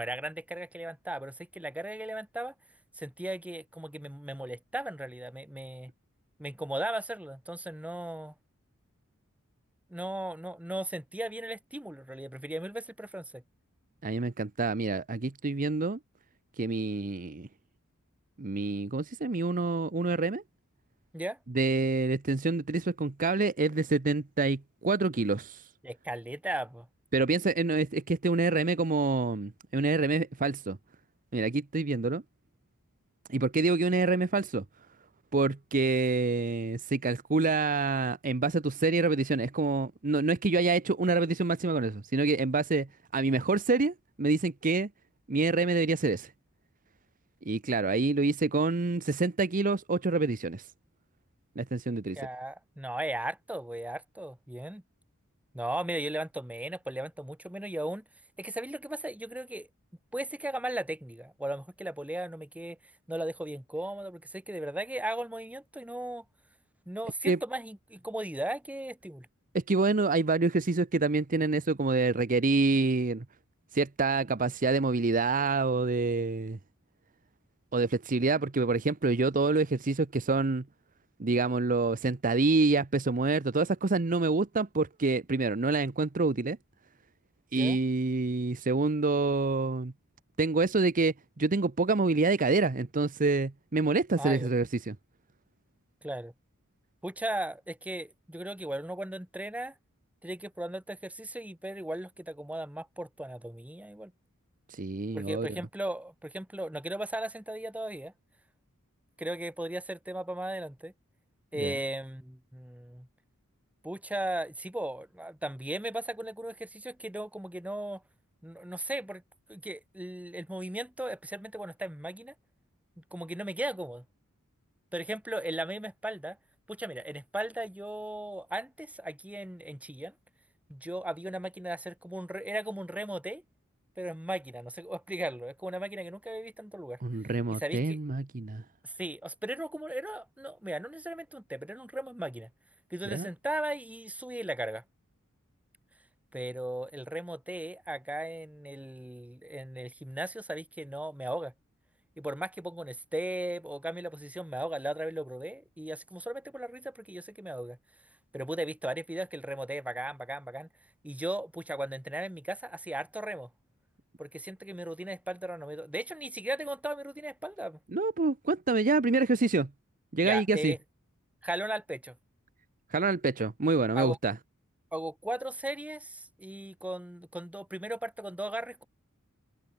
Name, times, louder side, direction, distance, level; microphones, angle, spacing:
voice 1, 0.0-2.5 3.0-5.9 6.4-8.3 9.9-13.4 21.1-21.4 25.8-26.9 52.1-54.8 55.5-58.0 58.4-59.7 60.1-62.8 63.1-66.2 66.9-69.3 87.6-87.8 94.2-94.5 96.0-96.3 97.0-99.7 100.2-104.1 105.1-108.1 109.2-110.9 111.5-113.1 113.8-118.0 118.4-119.2 119.5-122.3 123.1-124.0 124.9-126.4 126.7-130.1 130.7-133.4 134.0-137.0 137.5-138.0 138.8-142.5 142.9-144.8 146.3-151.5 152.2-157.8 158.3-160.7 161.0-163.5 164.2-167.8 170.2-170.8 171.4-172.2 173.9-174.2 174.9-178.8, right 1 dB, 5° right, 1.2 m, -37 dB
voice 2, 14.0-16.0 16.6-17.5 18.4-20.4 21.5-25.6 27.1-30.8 31.3-32.2 33.3-34.6 35.3-42.9 43.1-44.9 45.3-46.3 47.5-50.7 51.6-52.2 67.3-67.4 69.5-73.2 73.7-76.6 77.7-80.6 81.2-86.6 87.5-89.9 90.4-95.0 104.7-105.5 111.5-111.7 137.0-138.6 143.1-143.3 167.9-169.7 170.1-170.7 172.9-174.3, right 3 dB, 40° right, 0.8 m, -27 dB
head